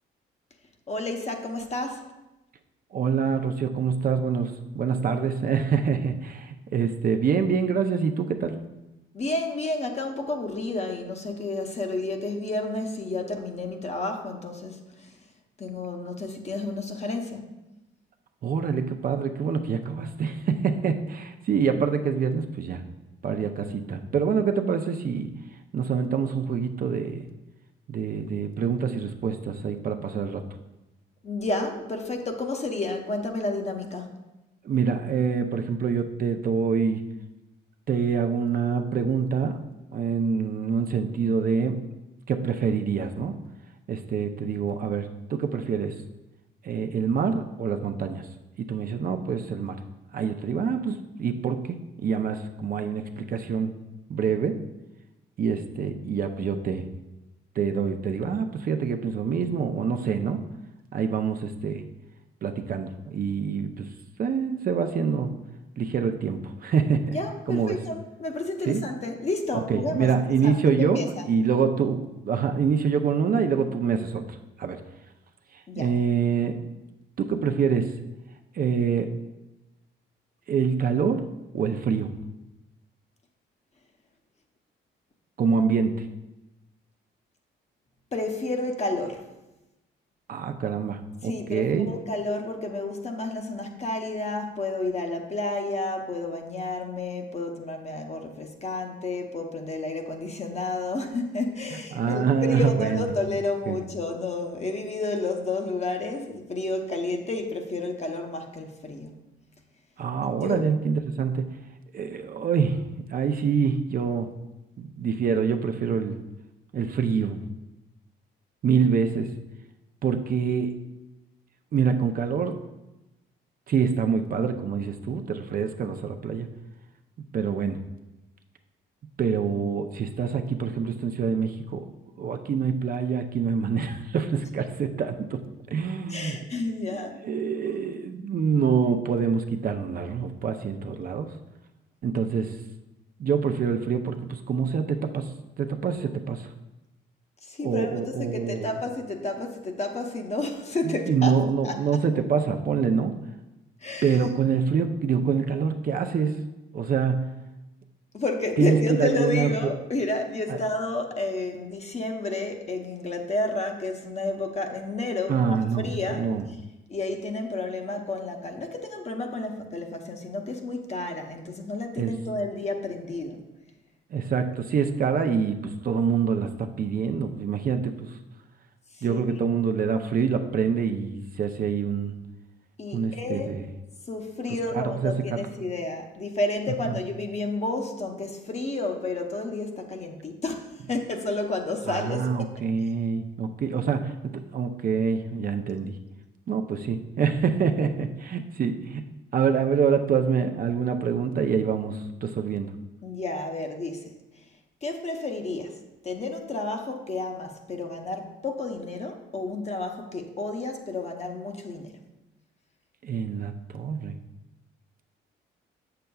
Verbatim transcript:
Hola Isaac, ¿cómo estás? Hola Rocío, ¿cómo estás? Buenos, buenas tardes. Este, bien, bien, gracias. ¿Y tú qué tal? Bien, bien, acá un poco aburrida y no sé qué hacer. Hoy día que es viernes y ya terminé mi trabajo, entonces tengo, no sé si tienes una sugerencia. Órale, qué padre, qué bueno que ya acabaste. Sí, y aparte que es viernes, pues ya, para ir a casita. Pero bueno, ¿qué te parece si nos aventamos un jueguito de, de, de preguntas y respuestas ahí para pasar el rato? Ya, perfecto. ¿Cómo sería? Cuéntame la dinámica. Mira, eh, por ejemplo, yo te doy, te hago una pregunta en un sentido de qué preferirías, ¿no? Este, te digo, a ver, ¿tú qué prefieres? Eh, ¿el mar o las montañas? Y tú me dices, no, pues el mar. Ahí yo te digo, ah, pues, ¿y por qué? Y además, como hay una explicación breve, y este, y ya pues yo te, te doy, te digo, ah, pues fíjate que yo pienso lo mismo, o no sé, ¿no? Ahí vamos, este, platicando. Y pues eh, se va haciendo ligero el tiempo. Ya, ¿Cómo ves? perfecto. Me parece ¿Sí? interesante. Listo, Ok, juguemos. mira, Empieza. inicio ¿Quién yo empieza? y luego tú, ajá, inicio yo con una y luego tú me haces otra. A ver, Ya. eh, ¿tú qué prefieres? Eh, ¿El calor o el frío como ambiente? Prefiero el calor. Ah, caramba, Sí, ok. prefiero el calor porque me gustan más las zonas cálidas, puedo ir a la playa, puedo bañarme, puedo tomarme algo refrescante, puedo prender el aire acondicionado. El frío Ah, no lo bueno, tolero ok. mucho, no. He vivido en los dos lugares, frío y caliente, y prefiero el calor más que el frío. Ah, ¿Y órale, tú? qué interesante. Eh, uy, ahí sí yo difiero, yo prefiero el, el frío, mil veces, porque, mira, con calor sí está muy padre, como dices tú, te refrescas, vas a la playa, pero bueno, pero si estás aquí, por ejemplo, estoy en Ciudad de México, o aquí no hay playa, aquí no hay manera de refrescarse tanto. Ya. Eh, no podemos quitarnos la ropa así en todos lados. Entonces, yo prefiero el frío porque, pues, como sea, te tapas, te tapas y se te pasa. Sí, O, pero el punto es de que te o- tapas y te tapas y te tapas y no se te y no, no, pasa. no se te pasa, ponle, ¿no? Pero con el frío, digo, con el calor, ¿qué haces? O sea, Porque te- tienes que yo ir a te lo algún digo, lado. mira, yo he estado en diciembre en Inglaterra, que es una época, enero, Ah, muy no, fría, no. y ahí tienen problema con la cal. No es que tengan problema con la fa- calefacción, sino que es muy cara, entonces no la tienen Es, todo el día prendido. exacto, sí es cara y pues todo el mundo la está pidiendo. Imagínate, pues, yo creo que todo el Sí, mundo le da frío y la prende y se hace ahí un, un y he este, pues sufrido caro, como se no hace caro. tienes idea. Diferente Ajá. cuando yo viví en Boston, que es frío, pero todo el día está calientito, solo cuando sales. Ah, ok, ok, o sea, ent- ok, ya entendí. No, pues sí. Sí. A ver, a ver, ahora tú hazme alguna pregunta y ahí vamos resolviendo. Ya, a ver, dice, ¿qué preferirías? ¿Tener un trabajo que amas pero ganar poco dinero o un trabajo que odias pero ganar mucho dinero? En la torre.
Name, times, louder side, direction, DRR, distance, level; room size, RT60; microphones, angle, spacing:
voice 1, 0.9-2.1 9.1-15.2 15.6-17.5 31.2-34.1 67.1-70.1 70.4-70.6 70.9-71.5 75.7-75.9 88.1-89.3 91.2-109.2 110.4-110.7 136.1-137.1 147.4-151.4 151.6-151.8 153.8-154.2 158.1-166.2 166.9-173.4 179.0-179.2 182.8-183.5 184.1-192.5 203.0-204.1 204.8-205.8 206.0-211.9, left 2 dB, 35° left, 4 dB, 0.8 m, -31 dB
voice 2, 2.9-8.6 18.4-22.8 23.2-25.3 25.7-27.2 27.9-30.4 34.6-37.0 37.9-39.6 39.9-41.8 42.3-43.3 43.9-45.9 46.6-48.3 48.6-49.8 50.1-53.7 54.1-54.6 55.4-56.8 57.6-60.4 60.9-61.8 62.4-63.9 64.2-65.3 65.8-67.2 67.5-67.8 68.7-68.8 69.5-74.8 75.5-76.7 77.2-77.9 78.5-79.1 80.5-81.2 81.5-82.1 85.4-86.1 90.3-91.9 101.9-103.1 103.7-103.8 110.0-111.6 111.9-114.3 114.8-116.2 116.7-117.4 118.6-119.3 120.0-120.7 121.7-122.6 123.7-126.5 127.3-127.8 129.2-131.8 132.2-135.4 135.7-136.4 136.9-141.3 142.0-142.6 143.2-146.5 147.6-148.8 150.8-153.2 154.0-156.4 156.7-157.4 158.6-159.7 160.5-160.6 165.3-166.5 172.0-172.1 174.1-178.2 179.0-182.1 182.9-183.7 184.7-185.5 186.8-187.0 191.9-196.0 196.5-199.0 199.3-202.7 213.0-214.2, right 6 dB, 45° right, 6 dB, 0.5 m, -26 dB
7.5 x 6.7 x 2.3 m, 0.97 s
cardioid pair, 90°, 20 cm